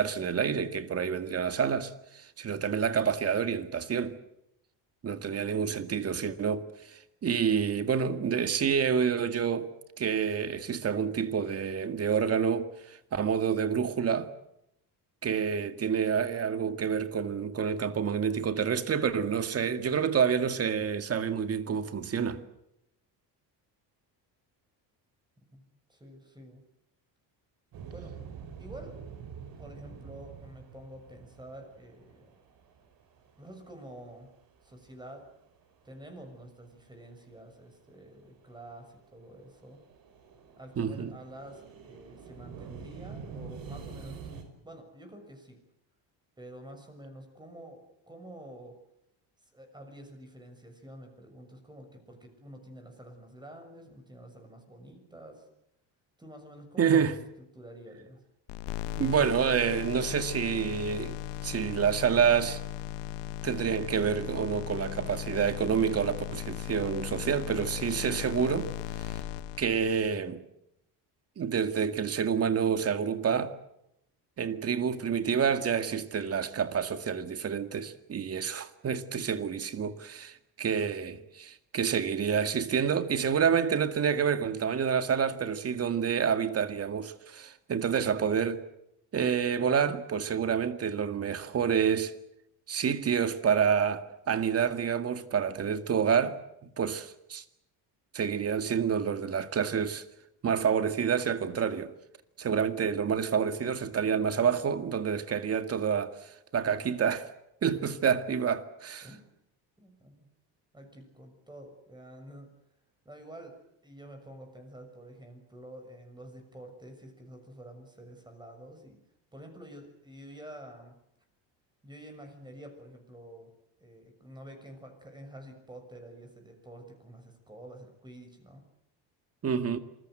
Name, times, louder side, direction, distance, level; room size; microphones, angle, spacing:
voice 1, 0.0-4.2 5.0-9.7 10.0-14.3 15.2-22.4 40.8-41.1 56.8-57.1 59.0-62.6 63.4-68.7 69.0-69.2 69.6-70.4 71.4-73.5 74.4-88.6 89.1-92.1 92.7-96.4 96.8-97.4 98.1-100.0 100.4-101.9 102.4-107.3 107.6-109.1 129.4-129.8, right 7 dB, 35° right, 2.1 m, -28 dB
voice 2, 25.5-26.6 27.9-28.2 28.6-29.0 29.6-32.3 33.4-34.3 34.6-35.3 35.8-39.8 40.6-45.6 46.4-48.8 49.4-55.5 56.2-58.2 109.0-109.3 109.8-110.3 110.7-112.5 113.0-119.0 119.3-121.0 121.8-123.5 123.8-128.6, right 1 dB, 10° right, 6.6 m, -48 dB
sound 1, 27.7-35.3 35.6-36.7 37.0-44.4, right 6 dB, 55° right, 5.3 m, -47 dB
sound 2, 58.5-70.1, left 13 dB, 80° left, 1.1 m, -37 dB
27.5 x 21.0 x 7.9 m
cardioid pair, 140°, 41 cm